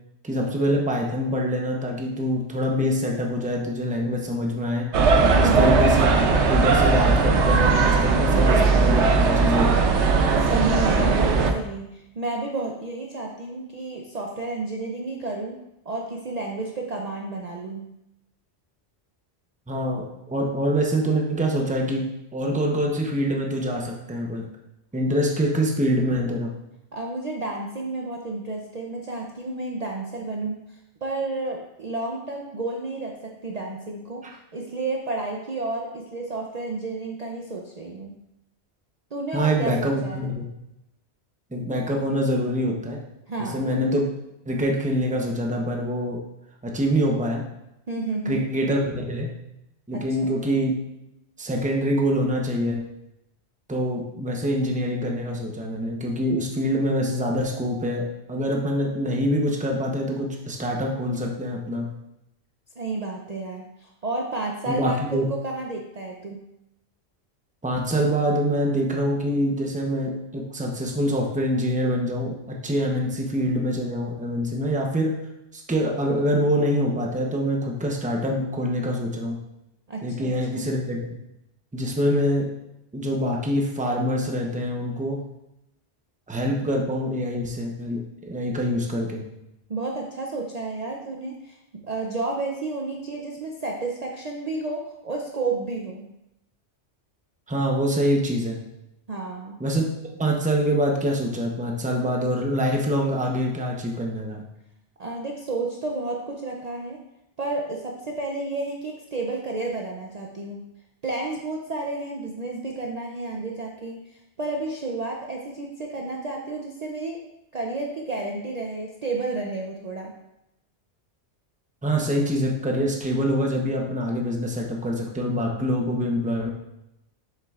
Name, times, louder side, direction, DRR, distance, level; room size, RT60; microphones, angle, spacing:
voice 1, 0.2-5.0 5.2-9.8 19.7-24.5 24.9-26.5 34.2-34.3 39.3-40.4 41.5-43.0 43.4-44.1 44.5-46.2 46.6-47.5 48.3-49.3 49.9-50.8 51.4-52.9 53.7-61.9 64.7-65.2 67.6-75.2 75.5-79.4 80.0-81.1 81.7-82.5 82.9-85.2 86.3-89.2 97.5-98.6 99.6-99.9 100.2-104.4 121.8-126.5, equal, 10° right, 0 dB, 0.7 m, -25 dB
sound 1, 4.9-11.5, right 4 dB, 85° right, 1.0 m, -19 dB
voice 2, 5.3-5.7 10.3-15.5 15.9-17.9 26.9-34.2 34.5-38.1 39.1-40.3 43.3-43.7 47.9-48.4 49.9-50.3 62.8-66.4 79.9-80.6 89.7-91.6 91.8-96.0 99.1-99.6 105.0-107.0 107.4-110.6 111.0-117.3 117.5-120.1, right 2 dB, 45° right, -1 dB, 0.6 m, -31 dB
7.5 x 6.7 x 2.4 m, 0.87 s
omnidirectional pair, 1.1 m